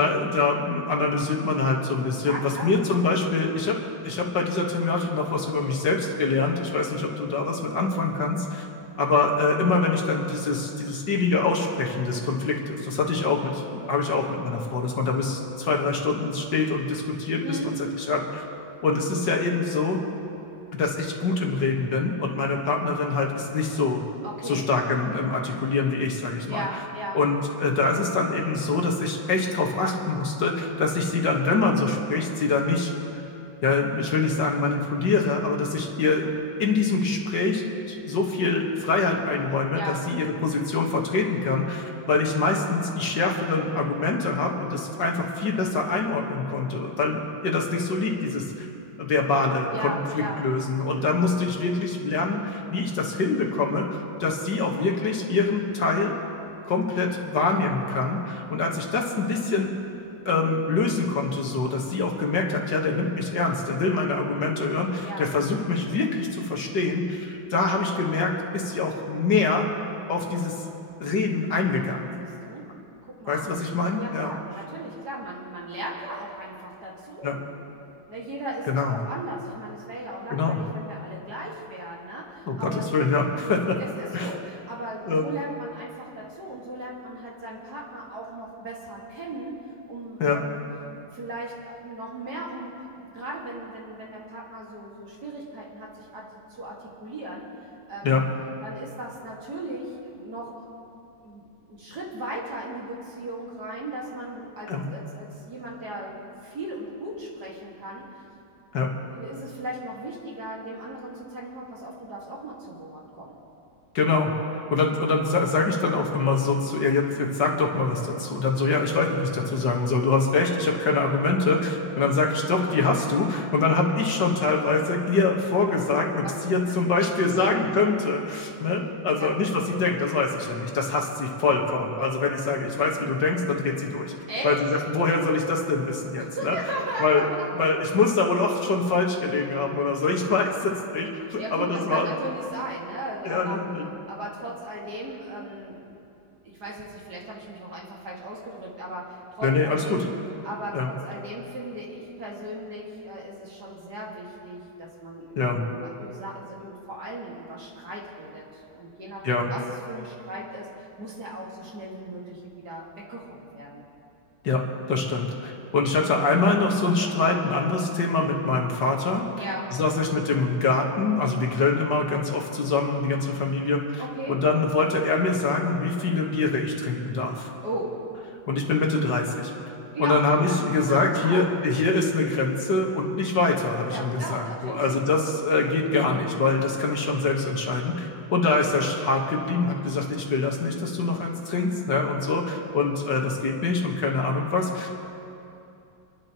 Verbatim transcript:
Äh, da analysiert man halt so 'n bisschen. Was mir zum Beispiel ich habe ich habe bei dieser Thematik noch was über mich selbst gelernt. Ich weiß nicht, ob du da was mit anfangen kannst, aber, äh, immer wenn ich dann dieses dieses ewige Aussprechen des Konfliktes, das hatte ich auch mit habe ich auch mit meiner Frau, dass man da bis zwei, drei Stunden steht und diskutiert, bis man's endlich hat. Und es ist ja eben so, dass ich gut im Reden bin und meine Partnerin halt ist nicht so so Okay. stark im im Artikulieren wie ich, sage ich mal. Ja, ja. Und, äh, da ist es dann eben so, dass ich echt drauf achten musste, dass ich sie dann, wenn man so spricht, sie dann nicht, ja, ich will nicht sagen manipuliere, aber dass ich ihr in diesem Gespräch so viel Freiheit einräume, dass sie Ja. ihre Position vertreten kann, weil ich meistens die schärferen Argumente habe und das einfach viel besser einordnen konnte, weil ihr das nicht so liegt, dieses verbale Ja, ja. Konfliktlösen. Und dann musste ich wirklich lernen, wie ich das hinbekomme, dass sie auch wirklich ihren Teil komplett wahrnehmen kann. Und als ich das 'n bisschen, ähm, lösen konnte so, dass sie auch gemerkt hat: „Ja, der nimmt mich ernst, der will meine Argumente hören, der Ja. versucht mich wirklich zu verstehen“, da habe ich gemerkt, ist sie auch mehr auf dieses Reden eingegangen. Siehst du? Guck mal. Weißt du, was ich meine? Ja Ja. klar, natürlich, klar. Man man lernt ja auch einfach dazu. Ja. Ne, jeder ist ja auch Genau. anders. Ich meine, es wäre ja auch langweilig, Genau. wenn wir alle gleich wären, ne? Um Aber Gottes Willen, ja. es ist so. Aber so Ähm, lernt man einfach dazu und so lernt man halt seinen Partner auch noch besser kennen, um ja. vielleicht noch mehr grade wenn wenn wenn der Partner so so Schwierigkeiten hat, sich art zu artikulieren, ähm, Ja. dann ist das natürlich noch 'n Schritt weiter in die Beziehung rein, dass man als Ja. als als jemand, der viel und gut sprechen kann, Ja. ist es vielleicht noch wichtiger, dem anderen zu zeigen: „Guck mal, pass auf, du darfst auch mal zu Wort kommen.“ Genau. Und dann und dann sa sage ich dann auch immer so zu ihr: „Jetzt jetzt sag doch mal was dazu.“ Dann so: „Ja, ich weiß nicht, was ich dazu sagen soll. Du hast recht, ich habe keine Argumente.“ Und dann sage ich: „Doch, die hast du.“ Und dann habe ich schon teilweise ihr vorgesagt, was sie jetzt zum Beispiel sagen könnte, ne? Also, nicht, was sie denkt, das weiß ich ja nicht. Das hasst sie vollkommen. Also, wenn ich sage: „Ich weiß, wie du denkst“, dann dreht sie durch. Weil sie Echt? sagt: „Woher soll ich das denn wissen jetzt“, ne? Weil weil ich muss da wohl oft schon falsch gelegen haben oder so. Ich weiß es nicht, Ja aber gut, das das kann war natürlich sein, ne? ja, Aber ne? aber trotz alledem, ähm, ich weiß jetzt nicht, vielleicht habe ich mich auch einfach falsch ausgedrückt, aber Ne, trotz ne, alles gut. alledem aber trotz Ja. alledem finde ich persönlich, äh, ist es schon sehr wichtig, dass man Ja. über Sa also, vor allen Dingen über Streit redet. Und je nachdem, was Ja. es für 'n Streit ist, muss der auch so schnell wie möglich wieder weggeräumt werden. Ja, das stimmt. Und ich hatte einmal noch so 'n Streit, 'n anderes Thema mit meinem Vater. Ja. Saß ich mit dem im Garten, also wir grillen immer ganz oft zusammen, die ganze Familie. Und Okay. dann wollte er mir sagen, wie viele Biere ich trinken darf. Oh. Und ich bin Mitte dreißig. Und dann Ja. habe ich gesagt: „Hier hier ist 'ne Grenze und nicht weiter“, habe ich Ja, ihm ja, gesagt, so. natürlich. Also, das, äh, geht gar nicht, weil das kann ich schon selbst entscheiden. Und da ist er sch hart geblieben, hat gesagt: „Ich will das nicht, dass du noch eins trinkst“, ne, und so. Und, äh, das geht nicht und keine Ahnung was.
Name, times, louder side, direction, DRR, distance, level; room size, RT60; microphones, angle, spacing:
voice 1, 0.0-8.7 9.0-17.7 18.1-18.4 18.8-20.0 20.7-24.0 24.4-26.7 27.1-33.2 33.6-36.3 36.6-37.6 37.9-48.7 49.0-53.9 54.2-56.1 56.6-59.7 60.3-69.7 70.1-70.5 71.0-72.2 73.3-74.3 77.2-77.4 78.7-79.0 80.3-80.6 82.5-83.6 84.1-84.3 85.1-85.2 90.2-90.4 98.0-98.3 104.7-104.9 108.7-108.9 114.0-134.1 134.4-136.6 137.0-137.3 137.5-142.1 143.3-143.9 149.4-150.0 150.7-150.9 155.4-155.6 159.2-159.5 164.4-164.6 164.9-169.3 169.8-174.0 174.3-177.5 178.5-179.5 180.0-194.9, left 4 dB, 70° left, 1 dB, 2.0 m, -24 dB
voice 2, 2.2-3.3 17.4-17.7 24.2-24.7 26.4-27.2 39.7-40.0 49.7-50.4 50.8-51.2 65.0-65.3 72.2-72.6 73.2-73.7 74.0-77.4 78.1-82.9 83.4-89.5 89.9-90.6 91.1-96.2 96.6-97.4 97.9-98.3 98.6-100.5 101.2-108.0 109.1-113.4 126.2-126.3 126.8-127.5 129.1-129.3 134.3-134.5 136.2-137.5 141.4-143.6 144.1-145.8 146.6-150.1 150.4-159.6 159.9-163.8 169.4-169.7 174.0-174.3 177.6-177.8 179.9-181.0 181.2-181.4 183.9-185.0, right 1 dB, 60° right, -3 dB, 2.5 m, -36 dB
27.5 x 11.5 x 3.0 m, 2.7 s
omnidirectional pair, 2.0 m